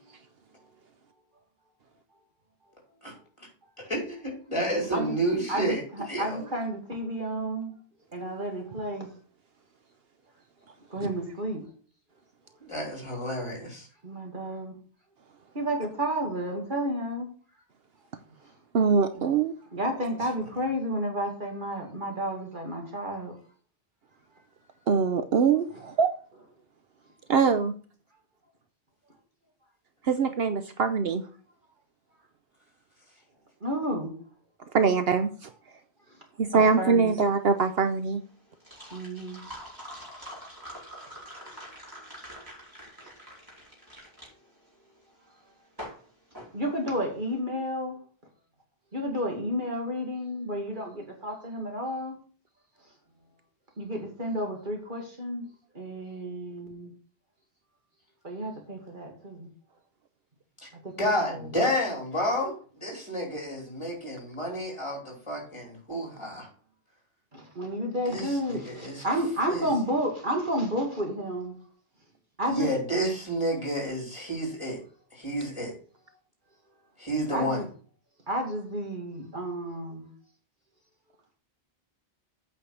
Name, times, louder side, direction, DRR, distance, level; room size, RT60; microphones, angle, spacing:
voice 1, 3.8-6.5 12.6-13.9 20.0-20.6 60.6-60.7 60.9-66.5 68.0-69.2 69.5-69.7 72.5-74.8 75.1-75.7 77.0-77.7, equal, 25° left, -2 dB, 5.1 m, -31 dB
voice 2, 6.2-7.7 8.1-9.1 10.9-11.6 14.0-14.7 15.5-17.3 19.7-23.3 33.6-34.1 36.5-37.1 38.9-39.4 46.5-48.0 48.9-52.2 53.8-55.4 55.7-56.9 58.2-59.5 60.8-61.3 67.3-71.5 72.4-72.7 77.3-77.6 78.3-80.1, equal, 50° right, 1 dB, 2.4 m, -31 dB
voice 3, 18.7-19.6 24.9-26.1 27.3-27.7 30.0-31.2 34.7-35.5 36.4-38.2, right 5 dB, 65° right, 9 dB, 0.9 m, -23 dB
sound 1, 37.4-47.3, equal, 20° right, 4.5 m, -45 dB
8.5 x 5.7 x 6.7 m, 0.41 s
omnidirectional pair, 1.1 m